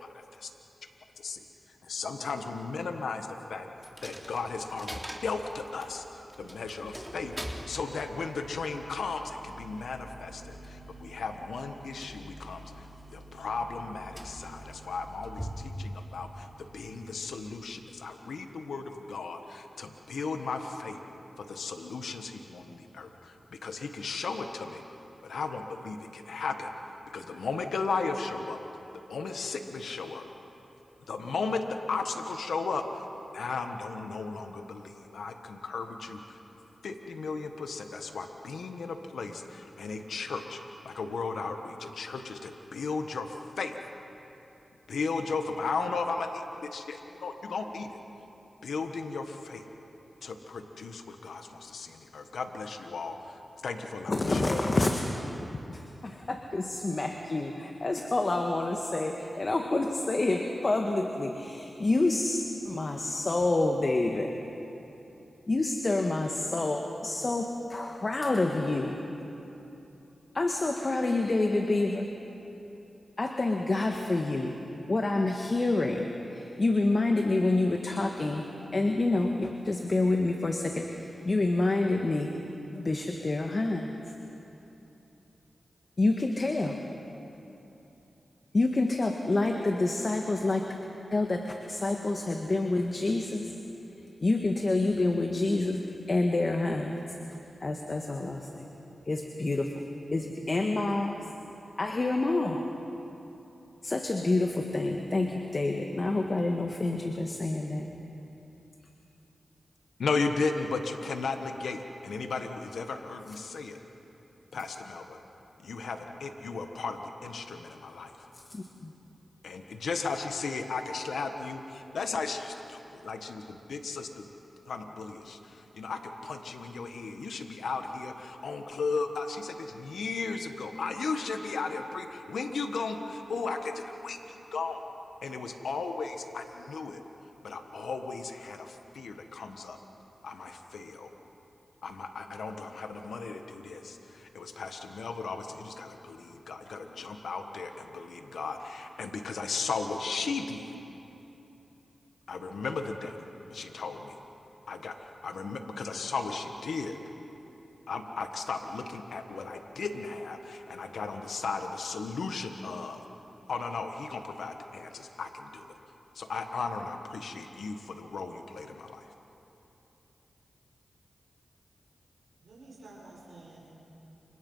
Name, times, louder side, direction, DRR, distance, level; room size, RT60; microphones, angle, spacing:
voice 1, 0.0-0.5 1.2-1.4 1.8-3.7 4.0-21.0 21.4-24.8 25.2-26.7 27.1-28.6 29.1-30.2 31.1-32.8 33.3-36.4 36.8-43.8 44.9-46.4 46.7-48.0 48.6-49.7 50.2-54.4 110.0-113.8 114.5-115.2 115.6-118.3 119.4-124.3 124.6-134.8 135.2-137.0 137.4-139.8 140.2-141.1 141.8-150.8 152.3-153.2 153.5-154.2 154.7-157.0 157.9-163.0 163.5-165.7 166.1-169.0, left 4 dB, 85° left, 6 dB, 1.5 m, -35 dB
Coin (dropping), 3.8-17.6, equal, ahead, 3.2 m, -44 dB
voice 2, 54.1-54.9 55.7-64.3 65.5-69.0 70.3-72.1 73.2-74.5 74.9-78.4 78.7-82.3 82.7-84.1 86.0-86.8 88.5-90.7 91.1-93.5 94.2-95.8 96.1-96.9 97.6-98.7 99.1-99.8 100.1-101.2 101.8-102.7 103.8-107.9 118.3-118.9, left 2 dB, 45° left, 3 dB, 1.8 m, -28 dB
voice 3, 172.4-173.7, right 2 dB, 85° right, -5 dB, 4.8 m, -50 dB
29.0 x 25.5 x 5.6 m, 3.0 s
cardioid pair, 45°, 0 cm